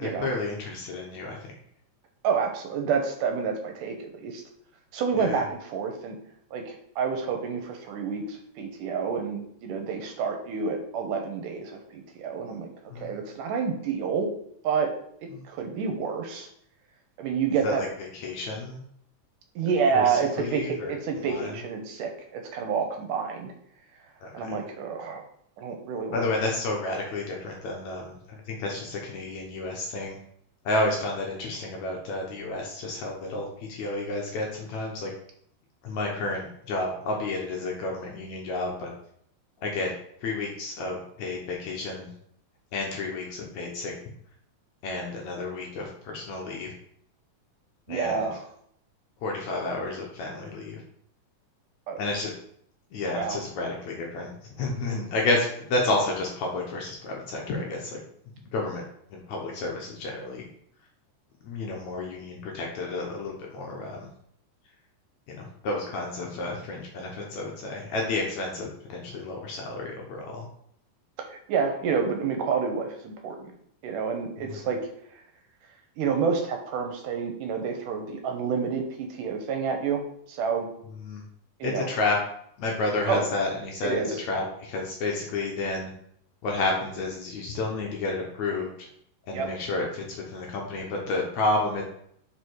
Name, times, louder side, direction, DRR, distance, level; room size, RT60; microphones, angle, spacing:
voice 1, 0.0-1.4 5.2-5.4 12.9-13.1 15.3-15.4 17.6-17.9 18.1-18.8 19.9-20.9 21.2-21.5 24.2-24.6 26.1-30.2 30.7-35.1 35.8-38.9 39.6-39.9 40.2-42.1 42.7-43.9 44.8-46.7 47.9-48.3 49.2-50.8 52.0-52.3 52.9-54.3 54.6-58.0 58.5-58.8 59.1-60.4 61.4-64.1 65.3-70.5 74.5-74.6 80.9-81.2 81.6-82.2 82.6-85.9 86.4-88.9 89.3-91.8, left 2 dB, 65° left, 0 dB, 2.0 m, -31 dB
voice 2, 2.2-4.4 4.9-6.2 6.5-14.3 14.6-14.9 15.2-16.5 17.2-17.8 19.6-23.5 24.3-25.2 25.6-26.3 47.9-48.5 51.9-52.0 53.1-53.4 71.3-73.5 73.8-74.8 76.0-80.0 80.3-80.7 81.6-81.9 83.1-83.3 83.8-84.2 89.3-89.5, right 6 dB, 75° right, 4 dB, 2.2 m, -29 dB
5.0 x 5.0 x 4.6 m, 0.68 s
omnidirectional pair, 4.0 m